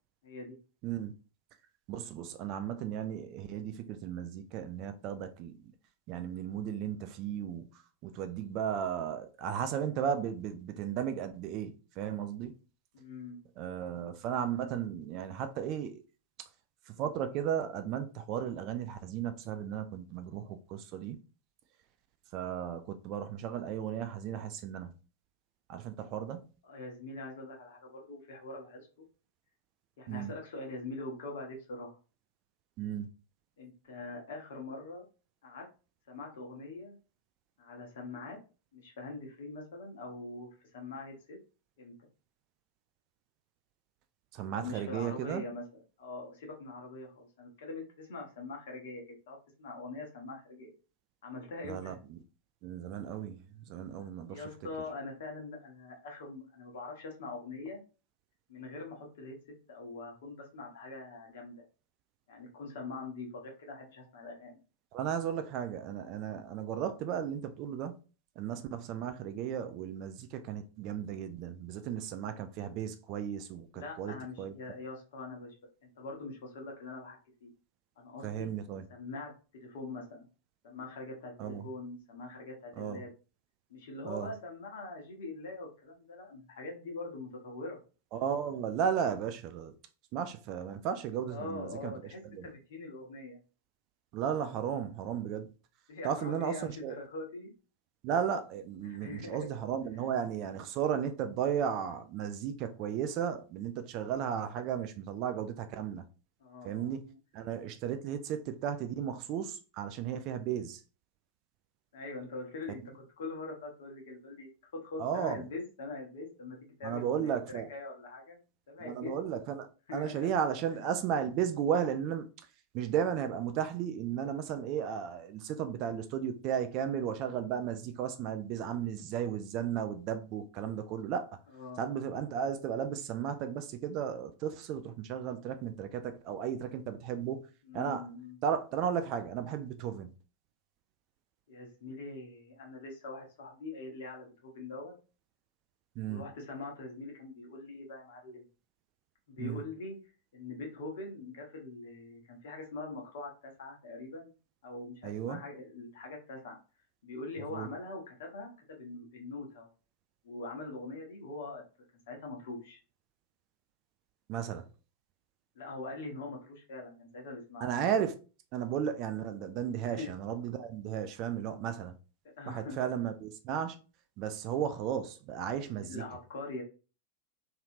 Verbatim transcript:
هي دي. امم بص بص انا عامه يعني هي دي فكره المزيكا، ان هي بتاخدك ل- يعني من المود اللي انت فيه و... وتوديك بقى على حسب انت بقى بت... بت- بتندمج قد ايه، فاهم قصدي؟ مم. آه فانا عامه يعني حتى ايه، في فتره كده ادمنت حوار الاغاني الحزينه بسبب ان انا كنت مجروح بالقصه دي. فكنت بروح مشغل اي اغنيه حزينه احس ان انا، عارف انت الحوار ده. آه يا زميلي، عايز اقول لك على حاجه برضو في حوار لاحظته. يعني امم هسألك سؤال يا زميلي وتجاوب عليه بصراحه. امم انت اخر مره قعدت سمعت اغنيه على سماعات، مش في هاند فري مثلا او في سماعه هيدسيت، امتى؟ سماعات مش في خارجيه العربيه كده. مثلا، اه سيبك من العربيه خالص، انا بتكلم انت تسمع في سماعه خارجيه كده، تقعد تسمع اغنيه سماعه خارجيه، عملتها لا امتى؟ لا، من زمان قوي، زمان قوي ما يا اقدرش اسطى افتكر. انا فعلا، انا اخر انا ما بعرفش اسمع اغنيه من غير ما احط الهيدسيت او اكون بسمع بحاجه جامده، يعني تكون سماعه نظيفه، غير كده ما بحبش اسمع الاغاني. انا عايز اقول لك حاجه، انا انا انا جربت بقى اللي انت بتقوله ده، ان اسمع في سماعه خارجيه والمزيكا كانت جامده جدا، بالذات ان السماعه كان فيها بيز كويس وكانت لا انا كواليتي مش يا, كويسه. يا اسطى، انا مش ب... انت برضو مش واصل لك اللي انا بحكي فيه. انا قصدي فهمني طيب. سماعه تليفون مثلا، سماعه خارجيه بتاعه اه التليفون، سماعه خارجيه بتاعه اه اللاب، مش اللي هو بقى اه سماعه جي بي ال والكلام ده، لا الحاجات دي برضو متطوره. اه لا لا يا باشا، ما تسمعش، ف- ما ينفعش جوده اه المزيكا ما اه تبقاش تحس انت حلوه. بتهين الاغنيه. لا لا، حرام حرام بجد. يا تعرف ان حرام انا ايه اصلا عند شا... الدرجه دي؟ لا لا، م- مش قصدي حرام، ان هو يعني يعني خساره ان انت تضيع مزيكا كويسه بان انت تشغلها على حاجه مش مطلعه جودتها كامله. اه اه فاهمني؟ انا اشتريت الهيد سيت بتاعتي دي مخصوص علشان هي فيها بيز. ايوه، انت قلت لي، انت كنت كل مره بتقعد تقول لي كده، تقول لي خد خد سامع اه، البيس سامع البيس لما تيجي ما انا بقول تعمل لك ف... تراكايه ولا حاجه، سامع ما انا البيس. بقول لك انا انا شاريها علشان اسمع البيز جواها، لان انا مش دايما هيبقى متاح لي ان انا مثلا ايه آه، السيت اب بتاع الاستوديو بتاعي كامل واشغل بقى مزيكا واسمع البيز عامل ازاي والزنه والدب والكلام ده كله، لا. اه ساعات بتبقى انت عايز تبقى لابس سماعتك بس كده تفصل وتروح مشغل تراك من تراكاتك او اي تراك انت بتحبه. يعني انا أمم. تعرف، طب انا اقول لك حاجه، انا بحب بيتهوفن. يا زميلي انا لسه واحد صاحبي قايل لي على بيتهوفن دوت، امم ورحت سمعته يا زميلي، كان بيقول لي ايه بقى يا معلم، بيقول امم لي ان بيتهوفن جه في ال... كان في حاجه اسمها المقطوعه التاسعه تقريبا، او مش عارف اسمها ايوه حاجه، الحاجه التاسعه. بيقول لي هو مظبوط. عملها وكتبها، كتب النو- النوتة وعمل الاغنيه دي، وهو كان ساعتها مطروش. مثلا لا هو قال لي ان هو مطروش فعلا، كان ساعتها بيسمعها. انا عارف، انا بقول لك يعني ده, ده اندهاش، يعني ردي ده اندهاش، فاهم؟ اللي هو مثلا واحد فعلا ما بيسمعش بس هو خلاص بقى عايش لا مزيكا. عبقري.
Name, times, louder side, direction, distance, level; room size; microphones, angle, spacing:
voice 1, 0.2-0.6 12.9-13.4 26.6-29.1 30.0-32.0 33.6-35.0 35.4-35.7 36.1-37.0 37.6-38.4 38.7-41.4 41.8-41.9 44.5-50.7 51.2-52.0 54.3-57.8 58.5-59.4 59.7-61.6 62.3-64.6 73.7-75.5 75.8-77.5 78.0-78.5 78.9-80.2 80.6-83.1 83.7-87.8 91.3-93.4 95.9-97.5 98.8-99.5 99.9-100.1 106.4-107.2 111.9-117.4 117.7-118.4 118.7-119.2 119.9-120.3 120.7-120.8 131.5-131.9 137.6-138.4 141.5-144.9 146.1-148.5 149.3-150.0 150.3-154.3 154.6-156.6 157.0-159.7 160.2-161.6 162.1-162.8 165.5-167.7 169.8-170.1 172.4-172.8 175.8-176.6, left 3 dB, 55° left, 1.1 m, -43 dB
voice 2, 1.9-5.6 6.1-7.7 8.0-12.5 13.6-16.0 17.0-21.2 22.3-24.9 25.7-26.5 30.1-30.3 32.8-33.1 44.3-45.4 51.6-52.2 52.6-54.4 64.9-68.0 68.4-74.5 78.2-78.8 81.4-81.7 82.8-83.0 84.0-84.3 88.1-89.7 90.1-91.9 92.3-92.5 94.1-95.5 96.0-97.0 98.0-106.0 106.6-107.1 107.3-110.8 115.0-115.5 116.8-117.7 118.8-119.7 119.9-122.3 122.7-131.3 131.8-137.4 137.7-138.1 138.4-140.1 146.0-146.2 149.4-149.6 155.0-155.4 157.5-157.7 164.3-164.7 167.6-168.2 168.5-171.9 172.5-173.8 174.2-176.0, right 8 dB, 40° right, 0.4 m, -34 dB
3.3 x 2.8 x 2.6 m
figure-of-eight pair, 90°, 0 cm